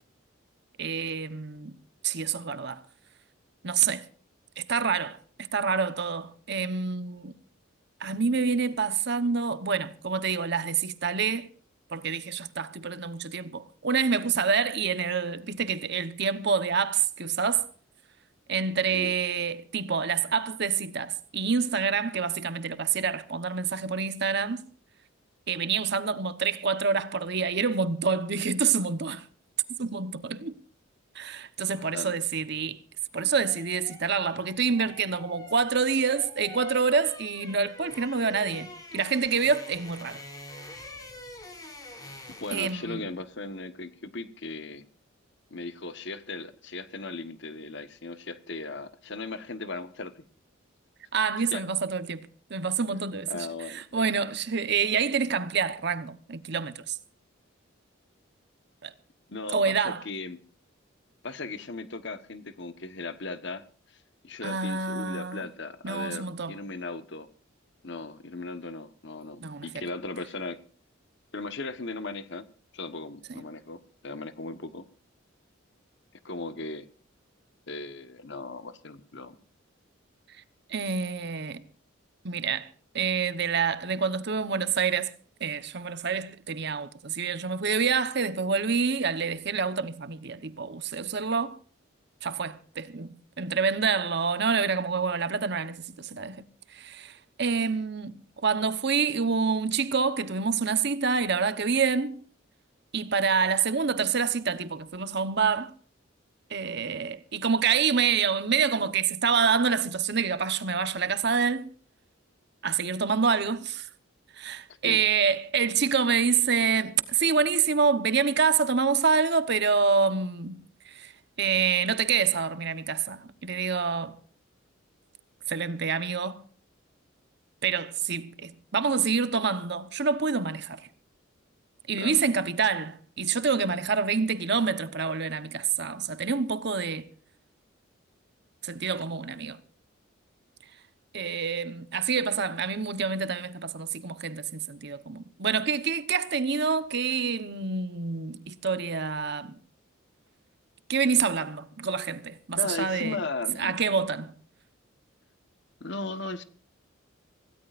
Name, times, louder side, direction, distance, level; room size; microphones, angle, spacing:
voice 1, 0.8-1.8 2.0-2.8 3.6-4.1 4.6-5.2 5.5-7.3 8.0-11.5 11.9-17.7 18.5-24.7 25.5-29.3 29.8-30.5 31.1-32.8 33.1-40.2 42.5-43.1 51.1-57.0 58.8-58.9 59.5-60.0 64.4-65.4 65.8-66.5 69.4-69.7 80.7-81.6 82.2-82.7 82.9-85.1 85.4-91.6 92.2-96.4 96.7-102.2 102.9-105.7 106.5-111.7 112.6-113.9 114.4-121.1 121.4-124.2 125.5-126.4 127.6-130.9 131.9-137.1 138.6-139.6 141.1-149.6 150.9-153.2 153.6-154.3, right 5 dB, 55° right, 1.0 m, -27 dB
voice 2, 31.7-32.2 42.4-44.9 45.5-50.2 51.5-51.6 53.3-53.8 59.3-60.4 61.2-64.0 64.2-67.3 67.8-70.6 71.3-72.5 72.7-74.8 76.2-76.9 77.7-79.4 114.8-115.0 132.0-132.2 152.5-153.8 155.8-156.4, left 3 dB, 60° left, 1.3 m, -37 dB
sound 1, 32.9-42.9 43.2-43.4, left 2 dB, 20° left, 3.3 m, -46 dB
26.0 x 17.0 x 2.5 m
head